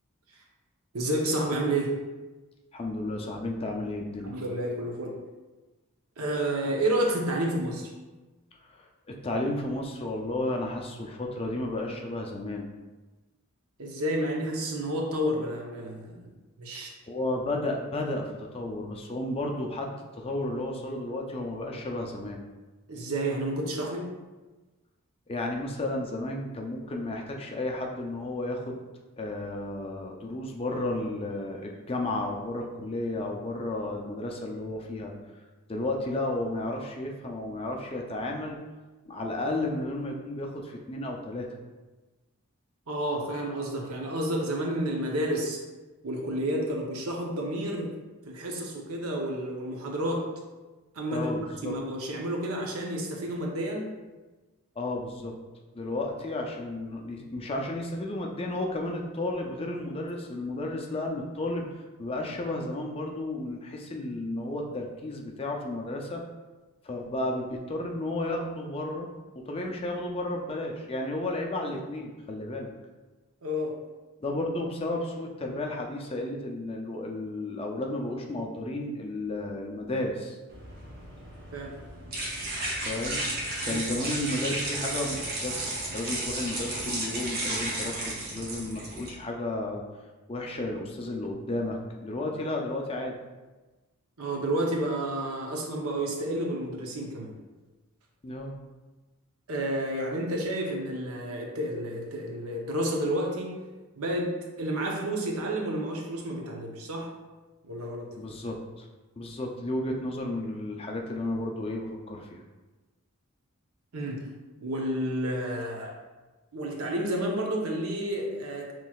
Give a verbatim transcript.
ازيك يا صاحبي عامل ايه؟ الحمد لله يا صاحبي، انت عامل ايه الدنيا؟ الحمد لله كله فل. آه، ايه رأيك في التعليم في مصر؟ التعليم في مصر والله انا حاسه الفترة دي ما بقاش شبه زمان. ازاي مع اني حاسس ان هو اتطور بقى م- مش هو بدأ بدأ في تطور، بس هو برضه حتى التطور اللي هو وصله دلوقتي هو ما بقاش شبه زمان. ازاي يعني ممكن تشرح لي؟ يعني مثلا زمان كان ممكن ما يحتاجش اي حد ان هو ياخد آه، دروس بره ال- الجامعة او بره الكلية او بره المدرسة اللي هو فيها. دلوقتي لا، هو ما يعرفش يفهم او ما يعرفش يتعامل على الاقل من غير ما يكون بياخد في اتنين او تلاتة. اه، فاهم قصدك. يعني قصدك زمان ان المدارس والكليات كانوا بيشرحوا الضمير في الحصص وكده وال- والمحاضرات. اما اه دلوقتي ما بالظبط. بقوش يعملوا كده عشان يستفيدوا ماديا. اه بالظبط، دلوقتي عشان مش عشان يستفيدوا ماديا، هو كمان الطالب غير المدرس. المدرس لقى ان الطالب مبقاش شبه زمان برضو من حيث ال- ان هو التركيز بتاعه في المدرسة، فبقى بيضطر ان هو ياخده بره، وطبيعي مش هياخده بره ببلاش. يعني هو العيب على الاتنين، خلي بالك. اه، ده برضو بسبب سوء التربية الحديثة، قلة ان ال- الاولاد ما بقوش مقدرين ال- المدارس. فاهم. فاهم. كان زمان المدارس دي حاجة مقدسة، لازم تروح المدرسة كل يوم، لازم تركز، لازم ما تقولش حاجة وحشة للأستاذ اللي قدامك. دلوقتي لا، دلوقتي عادي. اه، دلوقتي بقى اصلا بقوا يستقلوا بالمدرسين كمان. اه. آه، يعني انت شايف ان ال- الت- ال- الت- الدراسة دلوقتي بقت اللي معاه فلوس يتعلم واللي معهوش فلوس ما بيتعلمش، صح ولا غلط؟ بالظبط بالظبط، دي وجهة نظر من الحاجات اللي أنا برضو إيه بفكر فيها. امم وال والتعليم زمان برضو كان ليه آه،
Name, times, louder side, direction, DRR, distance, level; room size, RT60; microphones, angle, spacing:
voice 1, 0.9-1.9 4.2-5.1 6.2-7.9 13.8-16.3 16.6-16.9 22.9-24.1 42.9-45.6 46.0-47.9 48.3-50.3 50.9-53.9 73.4-73.8 81.5-81.7 83.6-83.8 94.2-97.3 99.5-103.6 104.0-107.1 107.6-108.1 113.9-114.2 114.6-116.0 116.5-118.7, right 1 dB, 80° right, 0 dB, 0.8 m, -30 dB
voice 2, 2.7-4.3 8.6-12.7 17.1-22.4 25.3-28.8 29.2-35.1 35.7-38.6 39.0-41.5 51.1-51.7 54.8-55.3 55.7-66.2 66.8-69.1 69.5-72.7 74.2-80.4 82.8-83.3 83.6-89.8 90.3-93.1 98.2-98.6 108.2-108.9 109.2-112.4, left 2 dB, 25° left, 1 dB, 0.4 m, -33 dB
sound 1, 80.5-89.1, right 1 dB, 45° right, 0.9 m, -33 dB
5.7 x 3.1 x 2.3 m, 1.2 s
head